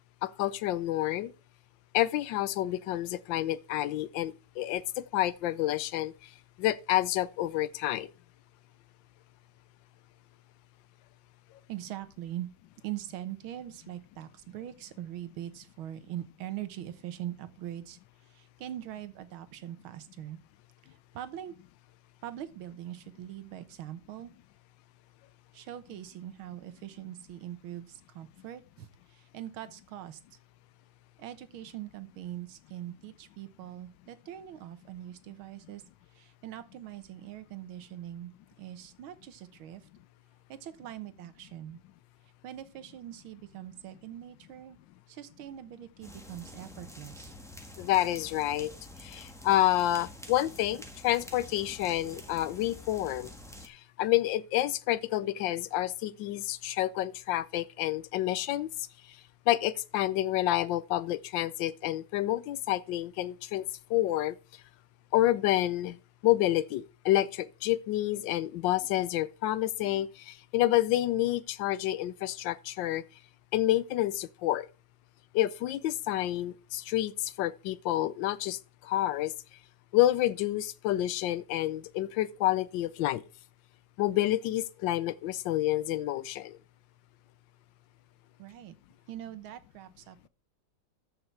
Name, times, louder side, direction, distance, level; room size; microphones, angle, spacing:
voice 1, 0.2-1.3 1.9-4.8 5.1-6.1 6.6-8.1 47.8-48.7 49.0-53.3 53.6-58.7 59.5-63.6 63.9-64.3 65.1-66.0 66.2-73.0 73.5-74.7 75.3-79.3 79.9-83.2 84.0-86.5, left 14 dB, 70° left, 1.2 m, -29 dB
voice 2, 11.7-12.5 12.8-18.0 18.3-20.4 20.8-21.5 22.2-24.3 25.5-30.2 31.2-35.8 36.2-38.3 38.6-39.8 40.5-41.8 42.4-44.8 45.1-47.4 88.4-88.8 89.1-90.3, right 12 dB, 70° right, 1.8 m, -42 dB
sound 1, 46.0-53.7, left 1 dB, ahead, 1.0 m, -48 dB
14.0 x 5.7 x 4.6 m
omnidirectional pair, 2.4 m